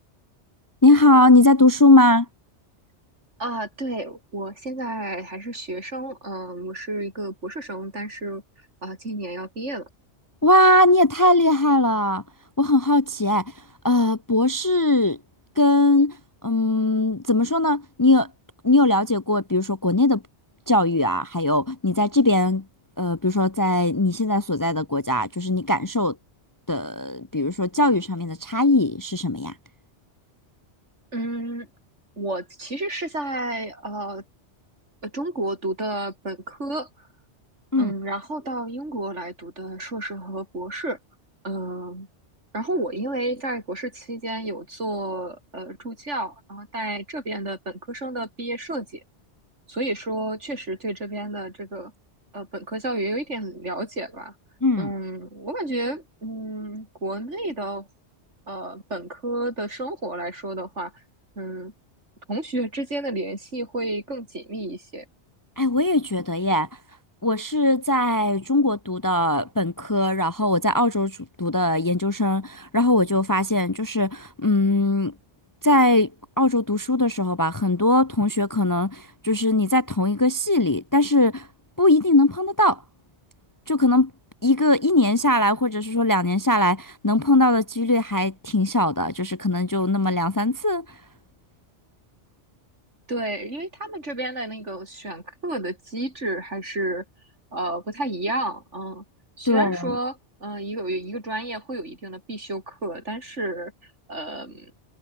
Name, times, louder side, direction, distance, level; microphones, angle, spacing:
voice 1, 0.8-2.3 10.4-12.2 12.6-15.2 15.6-18.3 18.6-20.2 20.7-22.6 23.0-26.2 26.7-29.5 37.7-37.9 54.6-54.9 65.6-66.7 67.2-75.1 75.6-76.1 76.4-81.5 81.8-82.8 83.7-84.1 84.4-91.0 99.4-100.0, left 2 dB, 20° left, 0.6 m, -20 dB
voice 2, 3.4-8.4 8.8-9.9 31.1-31.7 32.2-34.2 35.0-37.1 37.8-41.0 41.4-42.1 42.5-49.0 49.7-51.9 52.3-54.3 54.8-57.9 58.5-60.9 61.4-61.7 62.3-65.1 93.1-97.0 97.5-99.0 99.4-100.2 100.4-103.7 104.1-104.7, right 1 dB, 80° right, 7.4 m, -31 dB
omnidirectional pair, 1.2 m